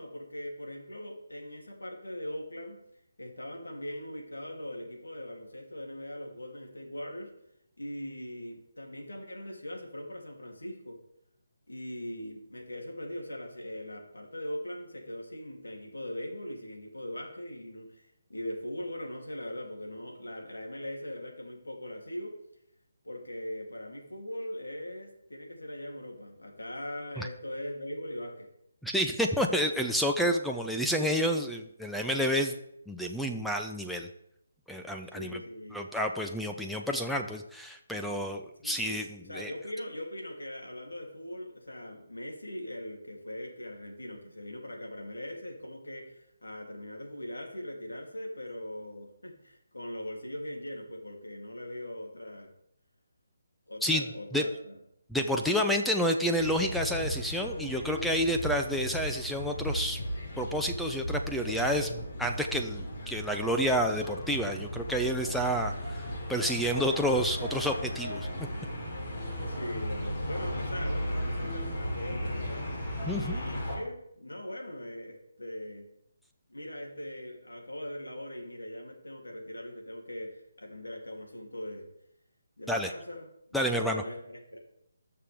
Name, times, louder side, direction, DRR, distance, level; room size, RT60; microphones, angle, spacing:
voice 1, 0.0-2.8 3.2-7.3 7.8-11.0 11.7-22.3 23.0-28.5 35.1-35.9 38.6-52.5 53.7-54.8 69.5-72.8 73.1-75.9 76.5-81.8 82.6-83.3 83.5-84.6, left 1 dB, 80° left, 1 dB, 3.3 m, -40 dB
voice 2, 28.8-32.5 32.9-34.1 34.7-35.4 35.7-39.5 53.8-54.0 54.3-54.4 55.1-60.0 60.4-66.0 66.3-68.3 73.1-73.4 82.7-82.9 83.5-84.0, equal, ahead, 3 dB, 0.6 m, -29 dB
sound 1, 56.4-73.8, equal, 40° left, 3.9 m, -36 dB
19.5 x 6.8 x 3.6 m, 0.74 s
figure-of-eight pair, 145°, 0 cm